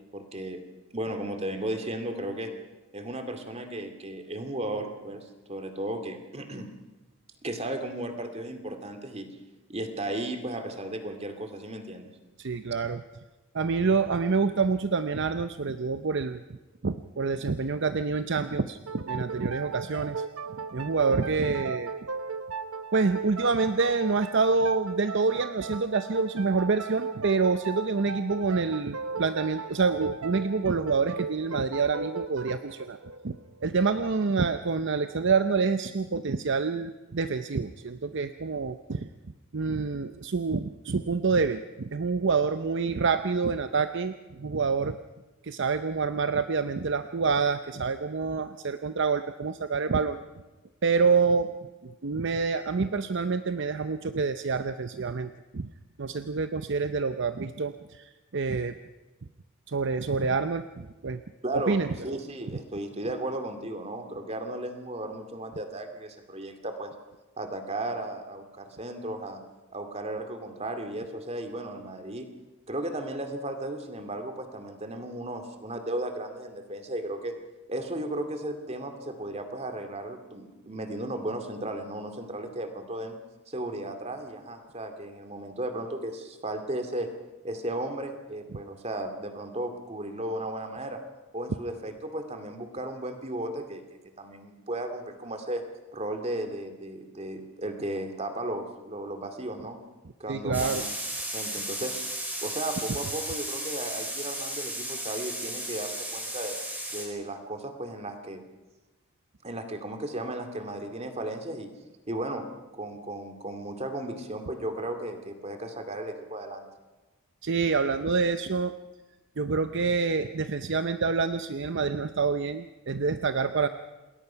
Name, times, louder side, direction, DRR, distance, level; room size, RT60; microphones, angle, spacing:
voice 1, 0.1-0.6 0.9-2.5 2.9-6.7 7.4-9.3 9.7-12.1 61.4-61.8 62.0-66.9 67.4-69.4 69.7-72.3 72.7-77.3 77.7-83.2 83.5-87.1 87.4-91.0 91.3-95.6 95.9-99.8 100.2-100.9 101.3-101.9 102.4-106.6 106.9-108.4 109.4-111.7 112.1-112.4 112.7-116.7, right 1 dB, 30° right, 6 dB, 2.4 m, -35 dB
voice 2, 12.4-13.0 13.5-16.4 16.8-20.2 20.7-21.9 22.9-33.0 33.2-33.4 33.6-39.1 39.5-45.0 45.4-50.2 50.8-51.5 51.8-55.7 56.0-58.7 59.7-61.2 61.5-62.2 100.3-100.8 117.4-118.7 119.4-123.7, right 4 dB, 55° right, 10 dB, 0.6 m, -27 dB
sound 1, 18.9-34.2, right 5 dB, 80° right, 0.9 m, -37 dB
sound 2, 100.5-107.0, right 1 dB, 10° right, 4.6 m, -34 dB
28.0 x 20.5 x 5.7 m, 1.2 s
head